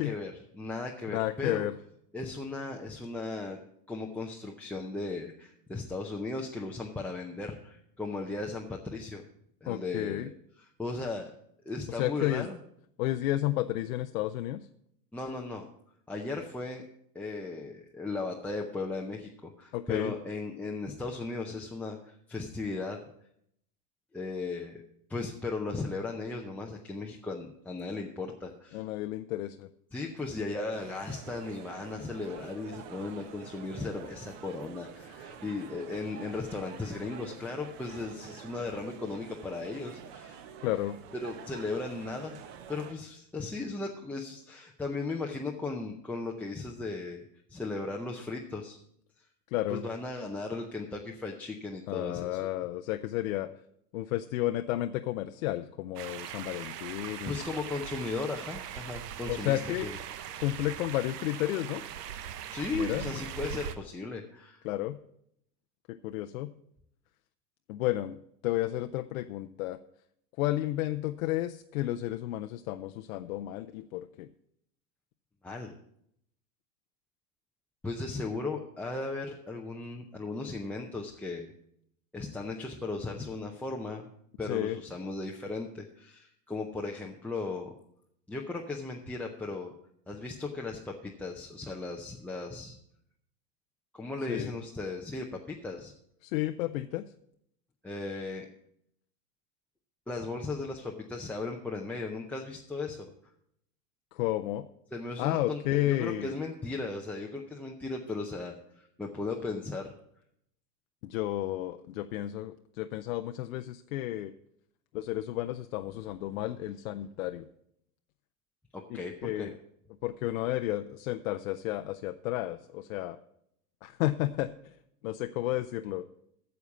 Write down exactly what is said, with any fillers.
que ver, nada que ver, nada que pero ver. es una, es una como construcción de, de Estados Unidos que lo usan para vender, como el día de San Patricio. El Ok. de, o sea, O está sea muy que hoy es, raro. hoy es día de San Patricio en Estados Unidos. No, no, no. Ayer fue eh, la batalla de Puebla de México, Ok. pero en, en Estados Unidos es una festividad, eh, pues, pero lo celebran ellos nomás. Aquí en México a, a nadie le importa. A nadie le interesa. Sí, pues y allá gastan y van a celebrar y se ponen a consumir cerveza, Corona. Y eh, en, en restaurantes gringos, claro, pues es, es una derrama económica para ellos, Claro. pero celebran nada. Pero pues así es una... es- también me imagino con, con lo que dices de celebrar los fritos. Pues Claro. van a ganar el Kentucky Fried Chicken y todo eso. Ah, o sea que sería un festivo netamente comercial, como San Valentín. Pues como consumidor, ajá, ajá, O sea consumista que que... cumple con varios criterios, ¿no? Sí, Mira, o sea, sí puede ser posible. claro, qué curioso. Bueno, te voy a hacer otra pregunta. ¿Cuál invento crees que los seres humanos estamos usando mal y por qué? Mal. Pues de seguro ha de haber algún, algunos inventos que están hechos para usarse de una forma, pero los Sí, usamos de diferente. Como por ejemplo, yo creo que es mentira, pero ¿has visto que las papitas, o sea, las, las, ¿cómo le dicen sí, ustedes? Sí, papitas. sí, papitas. Eh, las bolsas de las papitas se abren por el medio. ¿Nunca has visto eso? ¿Cómo? Se me hace Ah, una ok. tontería. Yo creo que es mentira, o sea, yo creo que es mentira, pero o sea, me puedo pensar. Yo, yo pienso, yo he pensado muchas veces que los seres humanos estamos usando mal el sanitario Ok, y ¿por qué? que, porque uno debería sentarse hacia, hacia atrás, o sea, no sé cómo decirlo.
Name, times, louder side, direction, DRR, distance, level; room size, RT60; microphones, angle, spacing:
voice 1, 0.0-1.6 2.1-3.6 3.9-9.2 9.6-10.3 10.8-11.3 11.7-12.6 15.1-15.7 16.1-16.8 17.1-23.0 24.1-24.8 25.1-28.8 29.9-40.4 41.2-42.4 42.7-48.8 49.7-52.5 57.3-60.0 60.3-60.4 62.5-64.6 75.4-75.8 77.8-81.5 82.1-84.1 84.4-87.7 88.3-89.7 90.1-92.8 93.9-95.9 97.8-98.5 100.1-103.1 104.9-109.9 118.7-119.5, left 3 dB, 5° left, -2 dB, 0.5 m, -36 dB
voice 2, 1.1-1.8 9.7-10.3 12.0-12.5 13.0-14.7 19.7-20.1 28.7-29.7 40.6-41.0 49.5-49.8 51.9-53.5 53.9-57.5 59.3-59.9 60.4-61.8 62.8-63.1 64.6-65.0 65.9-66.5 67.7-68.2 68.4-69.8 70.4-74.3 84.4-84.8 94.3-94.5 96.2-97.1 104.1-104.6 105.2-106.3 111.0-114.3 114.9-117.5 118.9-119.6 120.0-123.2 123.8-124.5 125.0-126.1, left 15 dB, 55° left, 8 dB, 0.6 m, -32 dB
sound 1, 30.7-42.9, right 7 dB, 50° right, 1.3 m, -48 dB
sound 2, 56.0-63.8, right 9 dB, 70° right, 1.0 m, -40 dB
9.5 x 7.0 x 7.0 m, 0.72 s
hypercardioid pair, 115°, 49 cm